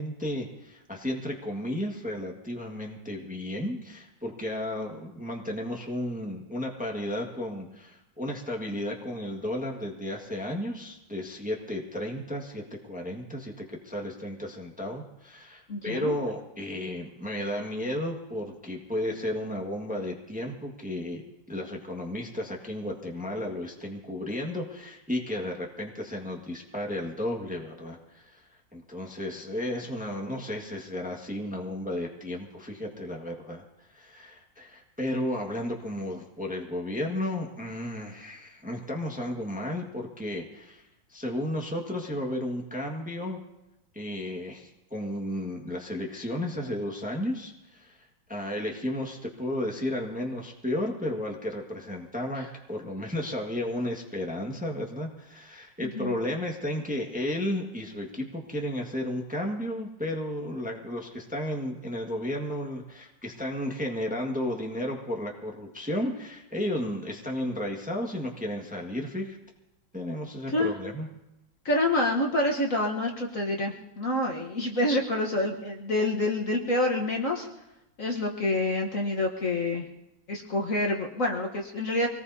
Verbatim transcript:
así entre comillas, relativamente bien, porque ah, mantenemos un- una paridad con una estabilidad con el dólar desde hace años, de siete treinta, siete cuarenta, siete quetzales treinta centavos. Ya. Pero eh, me da miedo porque puede ser una bomba de tiempo que los economistas aquí en Guatemala lo estén cubriendo y que de repente se nos dispare al doble, ¿verdad? Entonces es una, no sé si será así una bomba de tiempo, fíjate la verdad. Pero hablando como por el gobierno, mm, estamos algo mal porque según nosotros iba a haber un cambio eh, con las elecciones hace dos años. Ah, elegimos, te puedo decir, al menos peor, pero al que representaba que por lo menos había una esperanza, ¿verdad? El Ujú. problema está en que él y su equipo quieren hacer un cambio, pero la- los que están en, en el gobierno, que están generando dinero por la corrupción, ellos están enraizados y no quieren salir, fíjate. Tenemos ese Claro. problema. Caramba, muy parecido al nuestro, te diré, ¿no? Y ves, recuerdo eso, el- el- del, del, del peor, el menos, es lo que han tenido que escoger, bueno, lo que es, en realidad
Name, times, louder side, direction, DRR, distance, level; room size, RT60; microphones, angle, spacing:
voice 1, 0.0-21.2 21.5-28.4 28.7-40.8 41.1-43.4 43.9-69.4 69.9-71.1, left 1 dB, 5° right, 0 dB, 1.4 m, -33 dB
voice 2, 15.7-16.2 55.8-56.2 70.5-70.7 71.6-77.5 78.0-79.9 80.3-82.1, left 1 dB, 50° left, 0 dB, 1.5 m, -27 dB
24.5 x 18.5 x 2.7 m, 0.93 s
omnidirectional pair, 2.1 m